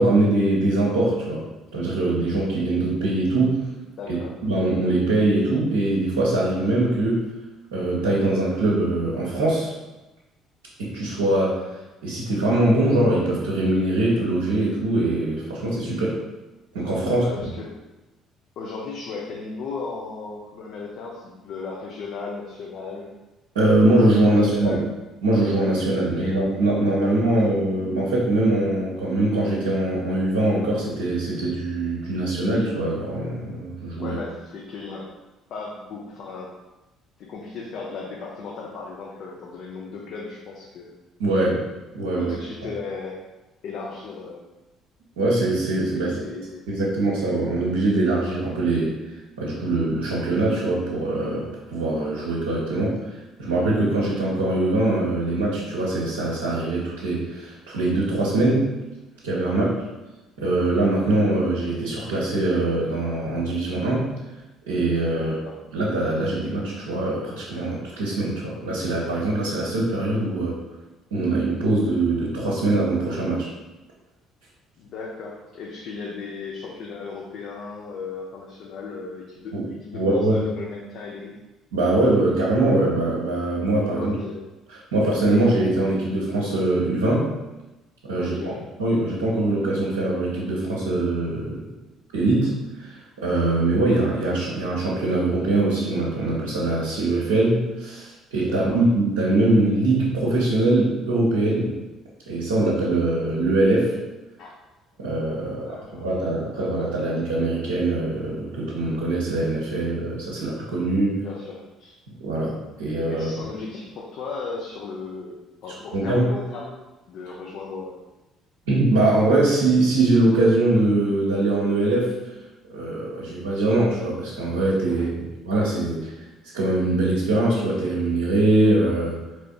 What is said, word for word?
ramener des, des imports, tu vois. C'est-à-dire euh, des gens qui viennent d'autres pays et tout, et D'accord. bah, on, on les paye et tout, et des fois ça arrive même que tu ailles dans un club euh, en France et que tu sois. Et si t'es vraiment bon, genre ils peuvent te rémunérer, te loger et tout, et franchement c'est super. Donc en France, Ouais, parce que aujourd'hui, tu joues à quel niveau en football américain? C'est de la régionale, nationale? euh, moi je joue en national. Moi je joue en national, mais no- no- normalement, euh, en fait, même, en- quand, même quand j'étais en, en U vingt encore, c'était c'était du, du national, tu vois. Alors, on- je Ouais, jouais. bah, c'est qu'il y a pas beaucoup. Enfin, c'est compliqué de faire de la départementale, par exemple, étant donné le nombre de clubs. Je pense que Ouais, ouais, faut tout de ouais. suite euh, élargir. euh, Ouais, c'est c'est- c'est- bah, c'est- c'est exactement ça. On est obligé d'élargir un peu les, bah, du coup, le, le championnat, tu vois, pour, euh, pour pouvoir euh, jouer correctement. Je me rappelle que quand j'étais encore U vingt, euh, les matchs, tu vois, c'est- ça, ça arrivait toutes les, tous les deux trois semaines qu'il y avait un match. Euh, là, maintenant, euh, j'ai été surclassé euh, dans- en Division un. Et euh, D'accord. là, t'as- là j'ai des matchs, tu vois, pratiquement toutes les semaines, tu vois. Là, c'est la, par exemple, là, c'est la seule période où, euh, où on a une pause de, de trois semaines avant le prochain match. D'accord. Et parce qu'il y a des championnats européens, euh, internationaux, euh, équipe de, Ou- équipe de Ouais, France de ouais. football américain élite. Bah ouais, bah, carrément, ouais. Bah, bah, moi, par exemple, Ok, moi, personnellement, j'ai été en équipe de France euh, U vingt. Euh, j'ai ok, pas, pas eu- j'ai pas encore eu l'occasion de faire euh, l'équipe de France euh, élite. Euh, mais ouais, il y a, il y a un ch- il y a un championnat européen aussi, on appelle, on appelle ça la C E F L. Et tu as d'accord. même, t'as même une ligue professionnelle européenne. Et ça, on l'appelle euh, l'E L F. Euh, après, D'accord. voilà, t'as, après, voilà, t'as la ligue américaine euh, que tout le monde connaît, c'est la N F L. euh, Ça, c'est la plus connue. Bien sûr. Voilà. Et Et ce euh, serait un objectif pour toi euh, sur le, enfin, sur le long terme, long terme, de rejoindre. euh, bah, en vrai, si, si j'ai l'occasion de, d'aller en E L F, euh, je vais pas dire non, tu vois, parce qu'en vrai, t'es, voilà, c'est, c'est quand même une belle expérience, tu vois, t'es rémunéré. euh,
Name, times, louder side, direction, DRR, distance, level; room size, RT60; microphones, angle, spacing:
voice 1, 0.0-1.5 1.7-3.6 4.1-4.2 4.4-7.3 7.7-9.7 10.8-11.6 12.0-16.2 16.7-17.5 23.5-24.8 25.2-34.2 41.2-41.6 41.9-42.3 45.2-46.1 46.7-49.0 49.4-53.0 53.4-58.7 59.2-59.7 60.4-64.1 64.7-65.3 65.7-70.6 71.1-73.5 79.5-79.6 79.9-80.5 81.7-84.2 84.9-87.3 88.0-88.5 88.8-91.6 92.1-92.5 92.8-101.8 102.3-104.0 105.0-105.7 106.0-111.2 112.2-113.5 115.9-116.2 118.7-122.1 122.7-126.1 126.5-129.2, right 2 dB, 75° right, -7 dB, 0.6 m, -22 dB
voice 2, 4.0-4.4 17.0-17.8 18.6-23.1 24.2-24.8 26.1-26.5 27.0-27.5 34.0-35.1 35.5-36.5 37.2-41.0 42.1-43.2 43.6-44.4 45.9-46.6 59.4-59.7 65.1-65.6 74.8-81.4 83.9-84.4 88.2-88.6 98.4-98.8 104.4-104.5 105.5-106.1 111.2-111.9 113.1-115.4 115.6-116.8 117.1-118.0 124.9-125.1, left 4 dB, 55° left, -2 dB, 0.5 m, -36 dB
4.2 x 3.1 x 2.3 m, 1.1 s
figure-of-eight pair, 50°, 0 cm